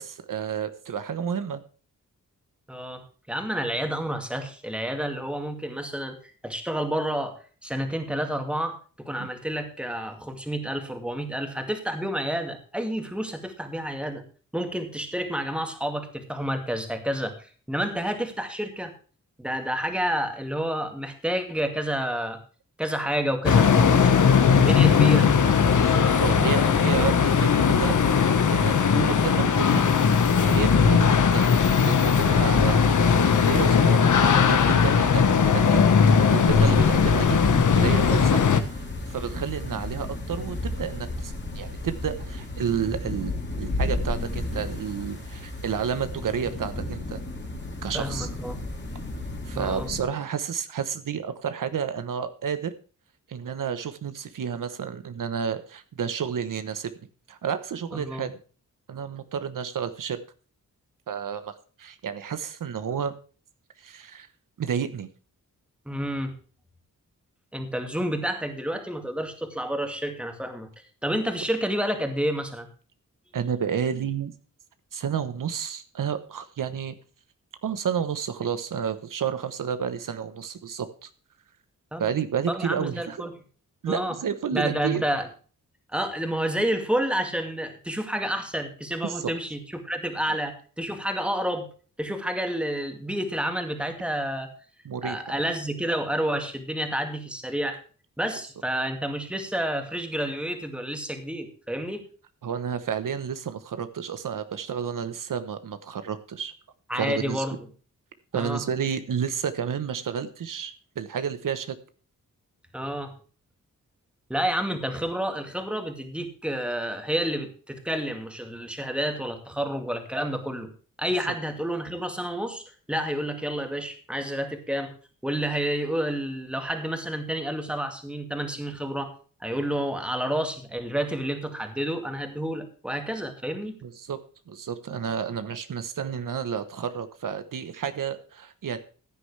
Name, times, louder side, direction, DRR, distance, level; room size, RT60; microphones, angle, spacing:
voice 1, 0.0-1.6 25.7-29.8 30.5-31.4 31.9-37.4 37.7-38.4 38.7-43.3 43.6-47.2 47.8-48.3 49.5-52.7 53.3-56.9 57.3-58.3 58.9-60.2 61.1-63.1 63.8-64.3 64.6-65.1 73.3-74.3 74.9-76.9 77.6-81.1 82.0-83.2 83.8-85.0 89.0-89.2 94.8-95.2 102.4-106.5 107.0-107.4 108.3-111.7 133.8-134.2 134.5-138.8, right 7 dB, 70° right, 11 dB, 1.1 m, -31 dB
voice 2, 2.7-6.2 6.4-14.2 14.5-18.9 19.4-22.4 22.8-25.3 47.9-48.6 49.5-49.9 57.9-58.3 65.9-66.3 67.5-70.7 71.0-72.7 81.9-82.1 82.5-83.3 83.8-84.2 84.5-85.3 85.9-91.7 92.0-94.5 95.0-97.8 98.2-102.0 106.9-107.6 108.3-108.6 112.7-113.1 114.3-120.7 121.0-124.9 125.2-129.1 129.4-133.7, equal, 5° right, 5 dB, 2.2 m, -29 dB
sound 1, 23.4-38.6, left 6 dB, 65° left, 1.4 m, -19 dB
sound 2, 36.4-50.0, left 2 dB, 35° left, 3.1 m, -32 dB
15.0 x 9.9 x 3.3 m, 0.39 s
wide cardioid pair, 140°, 33 cm